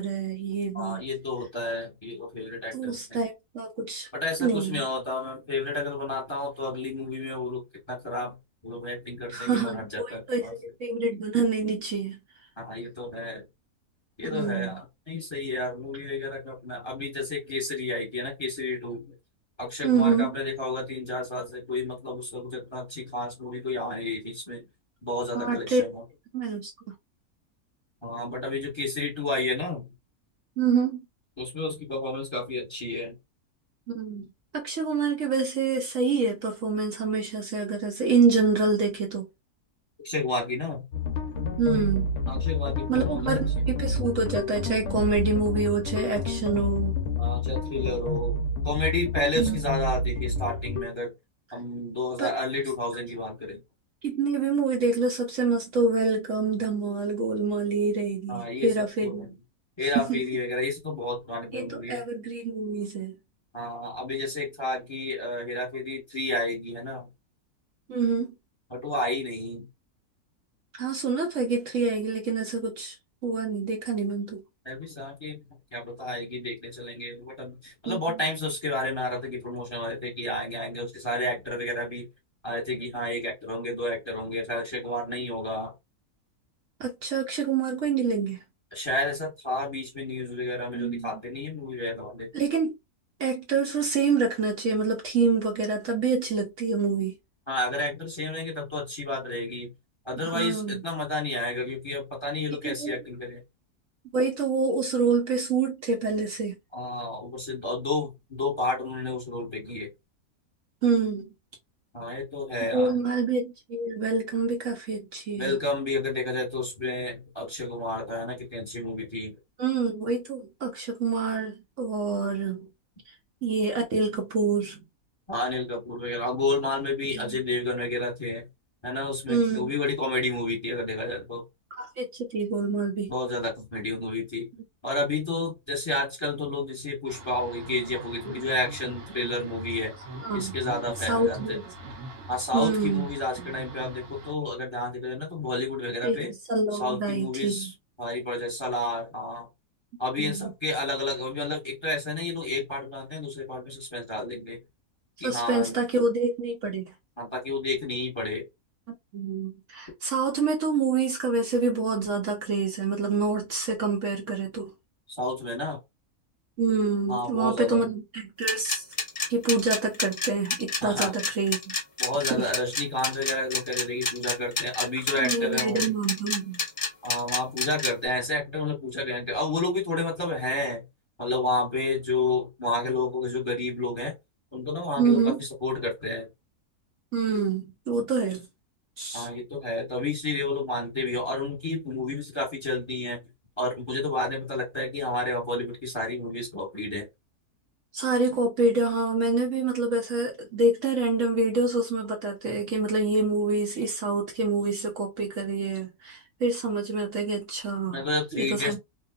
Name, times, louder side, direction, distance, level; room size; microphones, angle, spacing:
voice 1, 0.0-1.0 2.7-4.1 4.4-4.8 9.3-12.2 14.2-14.8 19.8-20.4 25.3-25.9 26.3-26.9 30.6-31.0 33.9-39.3 41.6-42.1 42.9-47.0 49.4-49.6 52.2-52.4 54.0-59.3 59.9-60.2 61.5-63.2 67.9-68.3 70.8-73.0 73.2-74.4 77.9-78.0 86.8-88.4 90.7-91.2 92.3-92.7 93.2-97.2 100.2-100.8 102.6-103.0 104.1-106.6 110.8-111.3 112.6-115.6 119.6-122.7 123.1-123.2 123.4-124.8 127.2-127.4 129.3-129.7 131.8-133.1 140.2-140.5 141.1-141.6 142.5-143.1 146.0-147.7 150.2-150.5 155.2-156.9 159.1-164.7 166.6-168.8 169.3-171.7 172.4-172.5 175.1-176.6 185.0-185.4 187.1-188.5 189.0-189.3 197.9-208.0 208.3-208.8, right 4 dB, 60° right, 1.0 m, -27 dB
voice 2, 0.7-3.2 4.1-8.4 8.6-10.5 12.6-13.5 14.2-19.1 19.6-24.7 25.0-26.0 28.0-29.9 31.4-33.1 40.0-40.9 42.3-43.3 47.2-51.1 51.5-53.6 58.3-58.7 59.0-59.3 59.8-62.0 63.5-67.1 68.7-69.7 74.6-75.4 75.7-82.1 82.4-85.7 88.7-92.3 97.5-99.7 100.0-103.4 106.7-109.9 111.9-113.0 115.3-119.3 125.3-128.5 128.8-131.4 133.1-134.5 134.8-139.9 140.3-141.6 142.3-146.3 146.7-147.7 148.0-149.5 150.0-154.6 155.2-155.8 157.2-158.4 165.2-165.8 167.1-167.9 170.8-171.1 172.0-175.9 177.0-180.9 181.2-184.1 184.5-186.3 189.1-193.3 193.6-197.1 207.9-208.8, left 2 dB, 20° left, 1.3 m, -31 dB
sound 1, 40.9-50.9, left 3 dB, 65° left, 0.8 m, -29 dB
sound 2, 137.1-144.3, right 2 dB, 80° right, 1.2 m, -42 dB
sound 3, 168.4-177.9, left 3 dB, 35° left, 0.8 m, -28 dB
2.8 x 2.3 x 2.3 m
omnidirectional pair, 1.6 m